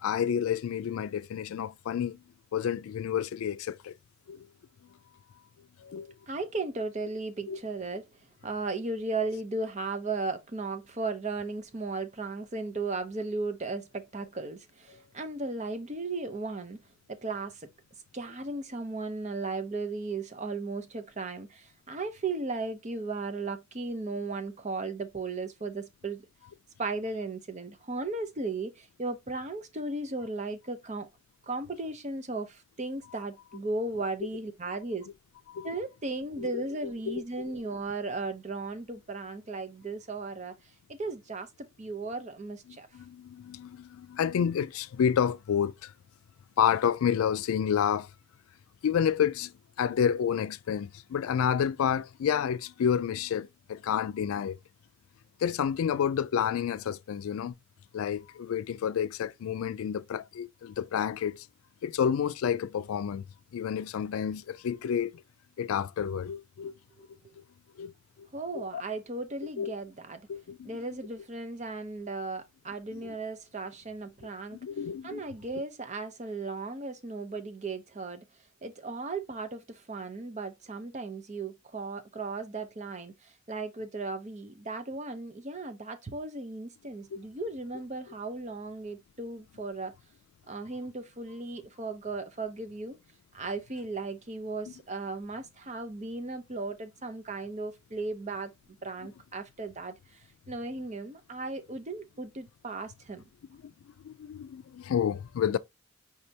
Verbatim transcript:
I realized maybe my definition of funny wasn't universally accepted. I can totally picture that. Uh, you really do have a knack for running small pranks into absolute uh, spectacles. And the library one, the classic, scaring someone in a library is almost a crime. I feel like you are lucky no one called the police for the sp- spider incident. Honestly, your prank stories are like a com- competitions of things that go very hilarious. Do you think there is a reason you are uh, drawn to prank like this, or uh, it is just a pure mischief? I think it's bit of both. Part of me loves seeing laugh, even if it's at their own expense. But another part, yeah, it's pure mischief. I can't deny it. There's something about the planning and suspense, you know, like waiting for the exact moment in the pra- the prank hits. It's almost like a performance, even if sometimes regret it afterward. Oh, I totally get that. There is a difference, and uh, adrenaline rush in a prank, and I guess as long as nobody gets hurt, it's all part of the fun. But sometimes you co- cross that line, like with Ravi. That one, yeah, that was an instance. Do you remember how long it took for uh, uh, him to fully forgo- forgive you? I feel like he was uh, must have been a plotted some kind of playback prank after that. Knowing him, I wouldn't put it past him. Oh, with the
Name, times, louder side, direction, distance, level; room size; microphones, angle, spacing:
voice 1, 0.0-2.2 2.5-3.9 4.3-4.5 5.8-6.1 7.5-7.6 14.9-15.0 35.5-35.7 36.4-36.6 37.1-37.5 42.7-45.9 46.6-48.1 48.8-54.6 55.4-57.5 57.9-61.5 61.8-63.2 63.5-65.2 65.6-66.8 67.8-67.9 68.2-68.3 68.5-68.8 69.6-69.7 70.3-70.7 72.9-73.2 74.5-75.2 87.1-87.2 94.7-94.8 103.5-105.6, left 8 dB, 85° left, 0.3 m, -30 dB
voice 2, 6.3-8.0 8.4-16.8 17.1-17.7 18.1-26.3 26.8-31.1 31.4-35.1 35.6-40.6 40.9-42.9 68.3-70.2 70.6-74.6 75.0-78.2 78.6-89.9 90.5-93.0 93.3-98.5 98.8-99.9 100.5-103.2, right 3 dB, 35° right, 0.6 m, -36 dB
4.9 x 3.3 x 2.7 m
head